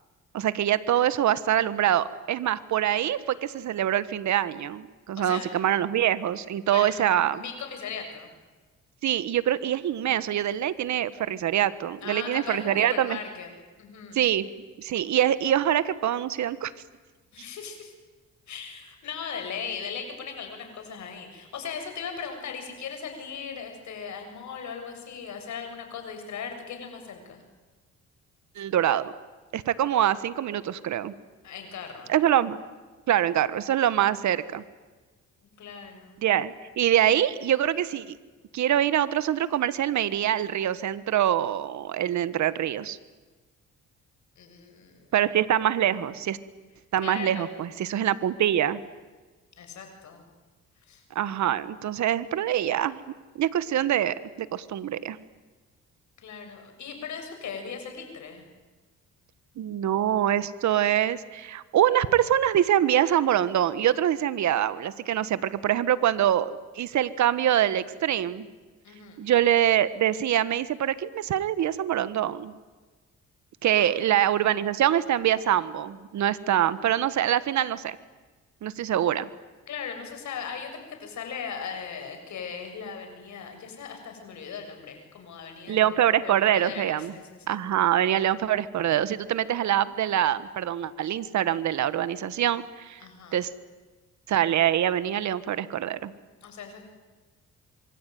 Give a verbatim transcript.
O sea que ya todo eso va a estar alumbrado. Es más, por ahí fue que se celebró el fin de año, o O sea, donde se sea, quemaron los viejos, en todo ese... el mi comisariato. Sí, y yo creo, y es inmenso, yo de ley tiene ferrisariato, de ley Ah, tiene acá es un ferrisariato, me- supermarket. Ujú. sí, sí, y, es- y ojalá que pongan un Ciudad cosas. No, de ley, de ley que ponen algunas cosas ahí. O sea, eso te iba a preguntar, y si quieres salir este, al mall o algo así, hacer alguna cosa, distraerte, ¿qué es lo más cerca? El Dorado. Está como a cinco minutos, creo. En carro. Eso es lo, claro, en carro, eso es lo más cerca. Claro. Ya. Y de ahí, yo creo que si quiero ir a otro centro comercial, me iría al Río Centro, el de Entre Ríos. Mm, Pero si está más lejos, si está más lejos, claro, pues, si eso es en la puntilla. exacto. Ajá, entonces, pero de ahí ya, ya es cuestión de, de costumbre ya. Claro. ¿Y pero eso qué es? ¿Día salitre? No, esto es. Unas personas dicen vía San Borondón y otros dicen vía Daula, así que no sé, porque por ejemplo, cuando hice el cambio del Extreme, Ujú. yo le decía, me dice, por aquí me sale vía San Borondón, que la urbanización está en vía Sambo, no está, pero no sé, al final no sé, no estoy segura. Claro, no se sabe. Hay otro que te sale eh, que es la avenida, ya sa- hasta se me olvidó el nombre, como Avenida León León, Febres León Cordero se Cordero, llama. sí, sí, sí. Ajá, venía León Febres Cordero. Si tú te metes a la app de la, perdón, al Instagram de la urbanización, Ajá. te sale ahí Avenida León Febres Cordero. O sea, ese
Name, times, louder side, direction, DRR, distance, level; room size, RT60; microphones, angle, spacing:
voice 1, 0.3-7.4 9.0-13.2 14.1-14.5 14.8-16.7 28.6-29.1 29.5-31.1 32.1-32.6 33.1-34.6 36.2-38.2 38.5-43.0 45.1-46.4 46.9-48.8 51.1-53.0 53.3-55.2 59.6-68.5 69.2-72.5 73.6-78.0 78.6-79.3 85.7-87.1 87.5-93.0 93.3-93.5 94.3-96.1, right 11 dB, 70° right, 16 dB, 1.5 m, -24 dB
voice 2, 5.2-5.5 6.7-7.1 7.3-8.3 12.0-13.5 13.8-14.2 17.3-17.9 18.5-27.4 31.4-32.1 35.6-36.2 44.4-45.1 47.0-47.6 49.6-50.3 50.9-51.0 56.2-58.4 68.8-69.2 73.8-74.0 79.7-85.9 86.2-87.6 93.0-93.4 96.4-96.8, left 6 dB, 70° left, 5 dB, 7.5 m, -38 dB
26.5 x 23.5 x 9.4 m, 1.3 s
cardioid pair, 90°, 30 cm